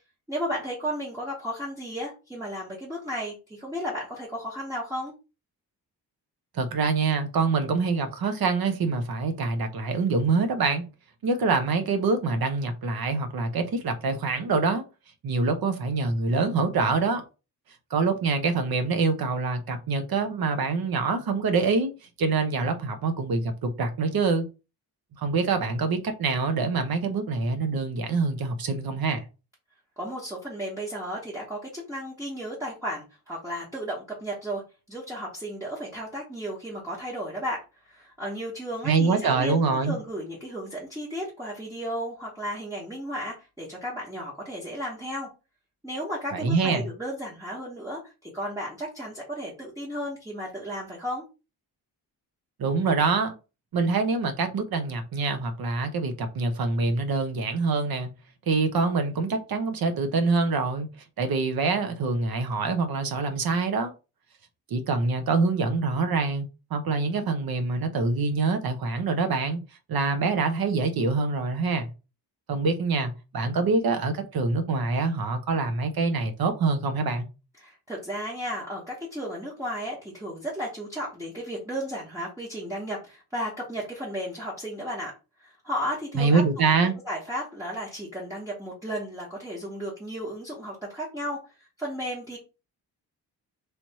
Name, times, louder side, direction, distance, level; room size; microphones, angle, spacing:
voice 1, 0.3-5.1 30.0-34.6 34.9-45.3 45.8-51.2 77.6-85.1 85.4-86.7 87.0-92.4, equal, 10° right, 1.3 m, -34 dB
voice 2, 6.5-10.9 11.2-14.8 15.2-17.2 17.9-21.9 22.2-24.5 25.2-29.2 38.8-40.0 46.3-46.9 52.6-53.3 53.7-58.1 58.5-60.9 61.2-63.9 64.7-69.6 69.9-71.9 72.5-77.3 86.1-86.9, right 4 dB, 60° right, 0.9 m, -25 dB
3.4 x 3.1 x 4.2 m
wide cardioid pair, 135°, 40 cm